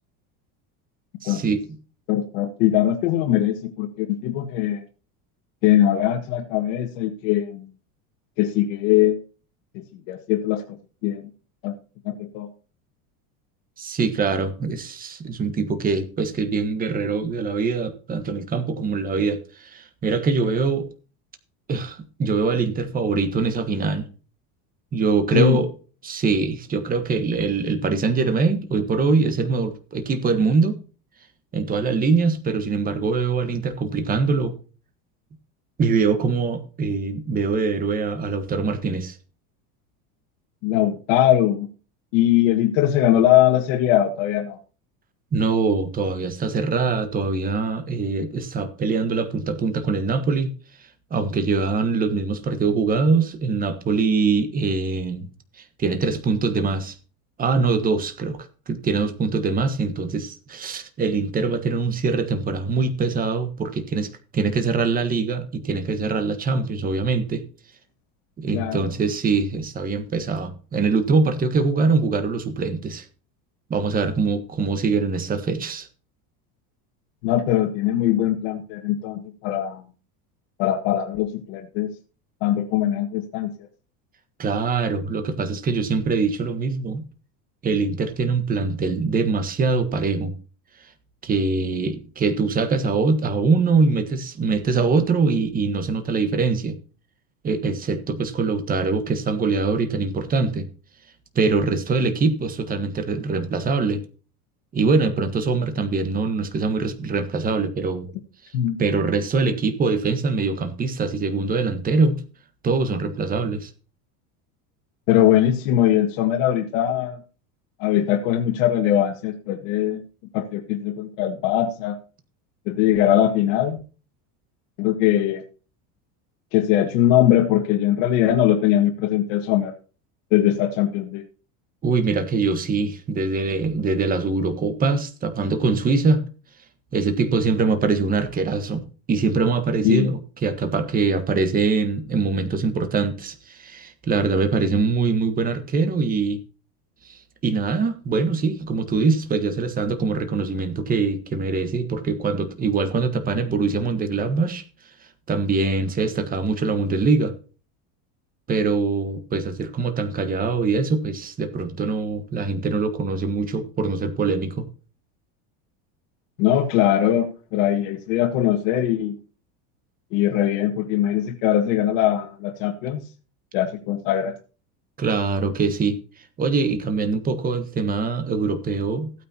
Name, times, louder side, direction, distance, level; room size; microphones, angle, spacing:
voice 1, 1.2-1.6 13.8-20.9 21.7-24.1 24.9-25.7 26.0-30.7 31.5-34.5 35.8-39.2 45.3-50.5 51.1-55.3 55.6-56.9 57.4-58.4 58.7-67.4 68.4-73.0 73.7-75.9 84.4-87.0 87.6-90.3 91.2-96.8 97.4-100.7 101.3-104.0 104.7-108.1 108.8-112.2 112.6-113.7 131.8-136.2 136.9-138.8 139.1-146.4 147.0-154.6 155.3-157.3 158.5-164.7 175.0-176.0 176.4-179.1, right 4 dB, 20° right, 1.4 m, -23 dB
voice 2, 2.1-4.8 5.6-7.7 8.4-9.2 9.7-10.6 11.0-11.2 11.6-11.7 12.1-12.5 25.3-25.6 40.6-41.7 42.1-44.6 68.5-68.9 77.2-79.8 80.6-81.9 82.4-83.5 108.5-108.8 115.1-117.2 117.8-120.0 120.3-122.0 122.7-123.8 124.8-125.4 126.5-129.7 130.3-131.2 139.8-140.1 166.4-169.2 170.1-173.0 173.5-174.3, left 12 dB, 65° left, 1.7 m, -21 dB
15.5 x 9.2 x 2.9 m
supercardioid pair, 155°, 42 cm